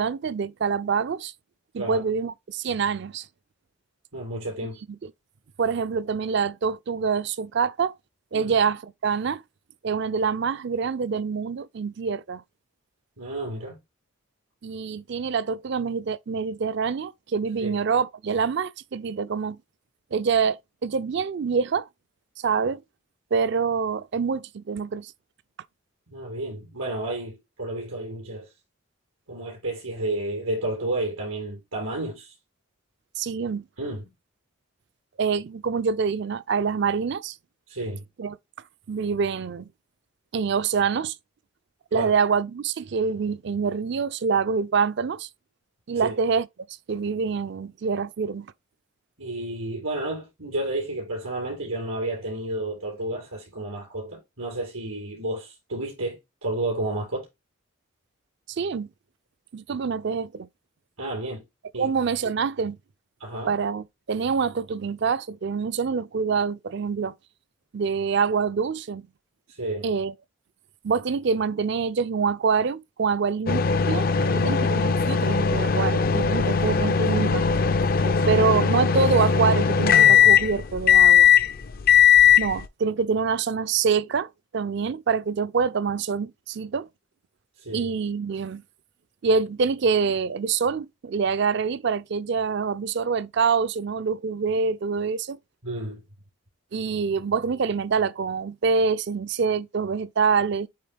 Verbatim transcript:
de Galápagos y pues Claro, vivimos cien años. no, mucho tiempo. Y, por ejemplo, también la tortuga sucata, ella es africana, es una de las más grandes del mundo en tierra. Ah, mira. Y tiene la tortuga medite- mediterránea que vive en Sí. Europa, y es la más chiquitita, como ella, ella es bien vieja, ¿sabes? Pero es muy chiquita, no crece. Ah, bien. Bueno, hay, por lo visto hay muchas como especies de, de tortuga y también tamaños. Sí, Mm, eh, como yo te dije, ¿no? Hay las marinas sí, que viven en océanos, las de claro. agua dulce que viven en ríos, lagos y pantanos, y las Sí. terrestres que viven en tierra firme. Y bueno, ¿no? Yo te dije que personalmente yo no había tenido tortugas así como mascota. No sé si vos tuviste tortuga como mascota. Sí, yo tuve una terrestre. Ah, bien. Y, Como mencionaste, ajá, para tener una tortuga en casa, te menciono los cuidados, por ejemplo, de agua dulce. sí. Eh, vos tienes que mantener ellos en un acuario con agua limpia y tienes que tener filtro en el acuario, y tienes que tener que limpio. Pero no es todo acuario que tiene que estar cubierto de agua. No, tiene que tener una zona seca también para que yo pueda tomar solcito Sí. y, y él tiene que el sol le agarre ahí para que ella absorba el calcio, ¿no? Los U V, todo eso. Mm, Y vos tenés que alimentarla con peces, insectos, vegetales.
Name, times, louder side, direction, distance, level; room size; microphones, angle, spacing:
voice 1, 0.0-1.3 1.7-3.3 5.0-5.1 5.6-7.9 8.3-9.4 9.8-12.4 14.6-19.6 20.1-21.9 22.4-22.8 23.3-25.1 33.2-33.6 35.2-37.4 38.2-38.4 38.9-39.7 40.3-41.2 41.9-45.3 45.9-46.5 46.9-48.5 58.5-58.9 59.5-60.5 61.8-62.8 63.5-67.1 67.7-69.1 69.8-70.1 70.8-74.1 74.3-77.5 78.3-81.3 82.4-86.9 87.7-88.6 89.2-95.4 96.7-100.7, right 5 dB, 55° right, 0.4 m, -25 dB
voice 2, 1.8-2.1 4.1-4.8 8.3-8.6 13.2-13.8 17.6-17.8 26.1-28.5 29.3-32.3 33.8-34.1 37.7-38.0 41.9-42.1 45.9-46.1 49.2-57.3 61.0-61.4 61.7-61.9 63.2-63.5 69.5-69.9 74.1-74.5 78.0-78.4 87.6-87.9 95.6-96.0, right 1 dB, 90° right, 4.3 m, -31 dB
sound 1, 73.5-82.7, left 7 dB, 40° left, 0.4 m, -19 dB
8.7 x 3.6 x 3.4 m
head